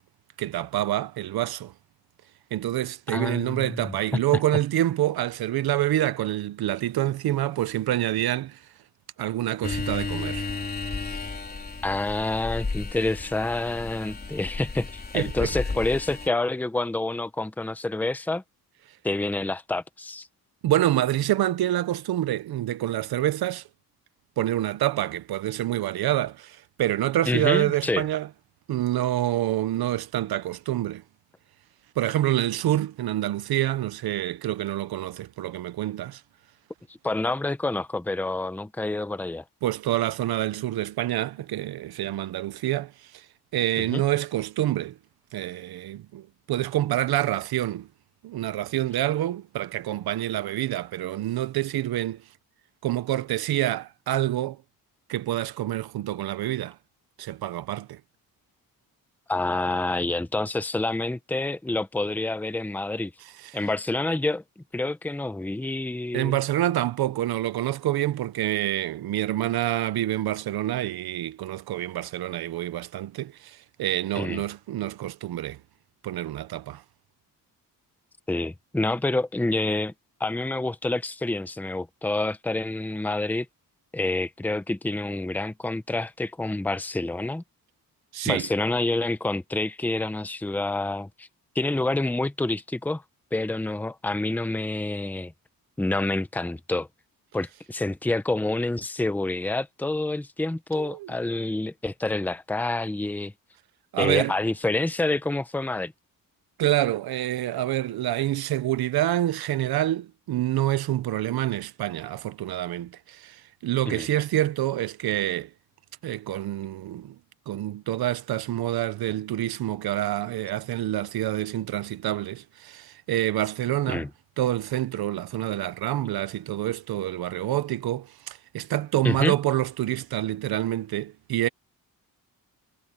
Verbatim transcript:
que tapaba el vaso. Entonces, de ahí viene Ah, el nombre de tapa. Y luego con el tiempo, al servir la bebida con el platito encima, pues siempre añadían alguna cosita de comer. ah, qué interesante. Entonces, por eso es que ahora que cuando uno compra una cerveza, te vienen las tapas. Bueno, en Madrid se mantiene la costumbre de con las cervezas poner una tapa, que pueden ser muy variadas, pero en otras ciudades Ujú, de sí. España no, no es tanta costumbre. Por ejemplo, en el sur, en Andalucía, no sé, creo que no lo conoces por lo que me cuentas, Por nombre conozco, pero nunca he ido por allá. pues toda la zona del sur de España, que se llama Andalucía, eh, Ujú. no es costumbre. Eh, puedes comparar la ración, una ración de algo para que acompañe la bebida, pero no te sirven como cortesía algo que puedas comer junto con la bebida. Se paga aparte. Ah, y entonces solamente lo podría ver en Madrid. En Barcelona yo creo que no En vi. Barcelona tampoco, no, lo conozco bien porque mi hermana vive en Barcelona y conozco bien Barcelona y voy bastante. Eh, no, no Mm, es, no es costumbre poner una tapa. sí. No, pero eh, a mí me gustó la experiencia, me gustó estar en Madrid. Eh, creo que tiene un gran contraste con Barcelona. Sí, Barcelona yo la encontré que era una ciudad, tiene lugares muy turísticos, pero no, a mí no me, no me encantó, porque sentía como una inseguridad todo el tiempo al estar en la calle, a eh, a ver, diferencia de cómo fue Madrid. claro, eh, a ver, la inseguridad en general no es un problema en España, afortunadamente. Lo que Mm, sí es cierto es que eh, con, con todas estas modas del turismo que ahora eh, hacen las ciudades intransitables, eh, Barcelona, mm, todo el centro, la zona de las Ramblas y todo esto, el barrio gótico, está ujú. tomado por los turistas literalmente y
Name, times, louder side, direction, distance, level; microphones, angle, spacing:
voice 1, 0.4-1.7 2.5-8.6 9.2-10.5 15.1-15.5 20.6-23.6 24.4-28.3 28.7-31.0 32.0-36.2 39.6-43.3 43.5-45.0 45.3-47.9 48.2-52.2 52.8-54.6 55.1-56.8 57.2-58.0 63.4-63.6 66.1-75.6 76.0-76.8 88.1-88.5 100.7-101.1 103.9-104.3 106.6-115.5 116.0-117.2 117.5-124.0 124.4-131.5, right 14 dB, 80° right, 0.8 m, -27 dB
voice 2, 3.1-3.9 11.8-18.4 19.0-20.3 27.3-28.1 37.0-39.4 43.8-44.0 59.3-63.1 63.5-64.4 64.7-66.4 74.1-74.4 78.3-79.9 80.2-83.5 83.9-87.4 88.2-91.3 91.5-93.0 93.3-95.3 95.8-96.9 97.3-103.3 104.0-105.9 113.9-114.1 123.9-124.1 129.0-129.3, left 2 dB, 5° left, 0.8 m, -28 dB
sound 1, 9.6-16.3, left 3 dB, 25° left, 4.0 m, -33 dB
cardioid pair, 125°, 37 cm